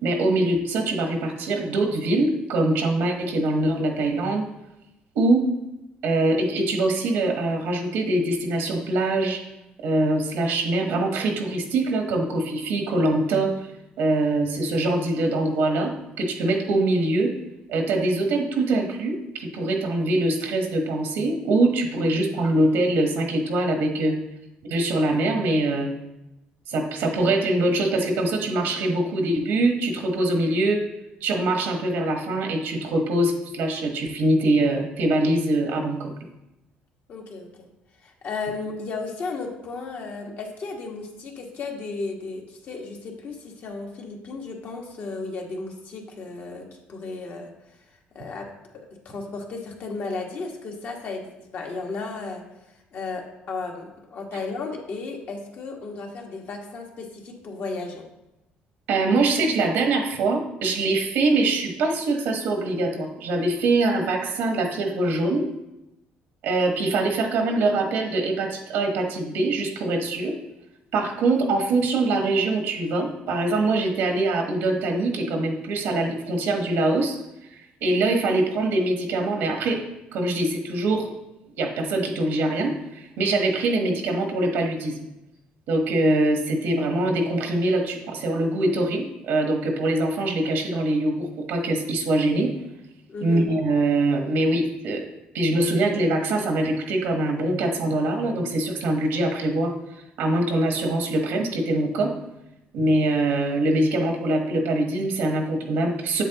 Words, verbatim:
Mais au milieu de ça, tu vas répartir d'autres villes, comme Chiang Mai, qui est dans le nord de la Thaïlande, où, euh, et, et tu vas aussi le, euh, rajouter des destinations plage, euh, slash mer, vraiment très touristiques, là, comme Koh Phi Phi, Koh Lanta, euh, c'est ce genre d'endroits-là que tu peux mettre au milieu. Euh, tu as des hôtels tout inclus qui pourraient t'enlever le stress de penser, ou tu pourrais juste prendre l'hôtel cinq étoiles avec euh, vue sur la mer, mais... Euh, Ça, ça pourrait être une bonne chose parce que comme ça, tu marcherais beaucoup au début, tu te reposes au milieu, tu remarches un peu vers la fin et tu te reposes, slash, tu finis tes, euh, tes valises à Bangkok. Ok, ok. Euh, Il y a aussi un autre point. euh, est-ce qu'il y a des moustiques? Est-ce qu'il y a des, des- Tu sais, je sais plus si c'est en Philippines, je pense, euh, où il y a des moustiques euh, qui pourraient euh, euh, ap- transporter certaines maladies. Est-ce que ça, ça existe? Enfin, il y en a euh, euh, en, en Thaïlande. Et est-ce qu'on doit faire des vaccins spécifiques pour voyager? Euh, moi, je sais que la dernière fois, je l'ai fait, mais je suis pas sûre que ça soit obligatoire. J'avais fait un vaccin de la fièvre jaune, euh, puis il fallait faire quand même le rappel de hépatite A, hépatite B, juste pour être sûr. Par contre, en fonction de la région où tu vas, par exemple, moi j'étais allée à Udon Thani, qui est quand même plus à la frontière du Laos, et là il fallait prendre des médicaments, mais après, comme je dis, c'est toujours, il n'y a personne qui t'oblige à rien, mais j'avais pris des médicaments pour le paludisme. Donc euh, c'était vraiment des comprimés, là tu prends, c'est- le goût est horrible, Euh, donc pour les enfants je les cachais dans les yogourts pour pas qu'ils soient gênés. Mais, Mhm. euh, mais oui, euh, puis je me souviens que les vaccins, ça m'avait coûté comme un bon quatre cents dollars, là, donc c'est sûr que c'est un budget à prévoir, à moins que ton assurance le prenne, ce qui était mon cas. Mais euh, le médicament pour la- le paludisme, c'est un incontournable. Pour ceux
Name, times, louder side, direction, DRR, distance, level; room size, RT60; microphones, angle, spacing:
voice 1, 0.0-4.4 5.1-5.4 6.0-9.4 9.8-13.5 14.0-15.9 16.2-17.3 17.7-24.2 24.7-25.9 26.7-30.8 31.2-36.1 58.9-65.5 66.4-70.3 70.9-77.2 77.5-79.8 80.1-81.1 81.6-85.0 85.7-92.5 93.2-95.0 95.3-99.7 100.2-102.1 102.7-106.2, right 2 dB, 80° right, 3 dB, 1.2 m, -23 dB
voice 2, 37.1-37.7 38.0-47.8 48.1-52.4 52.9-58.0 93.1-93.4, left 3 dB, 55° left, 0 dB, 1.6 m, -34 dB
7.6 x 7.3 x 3.0 m, 0.92 s
cardioid pair, 90°, 4 cm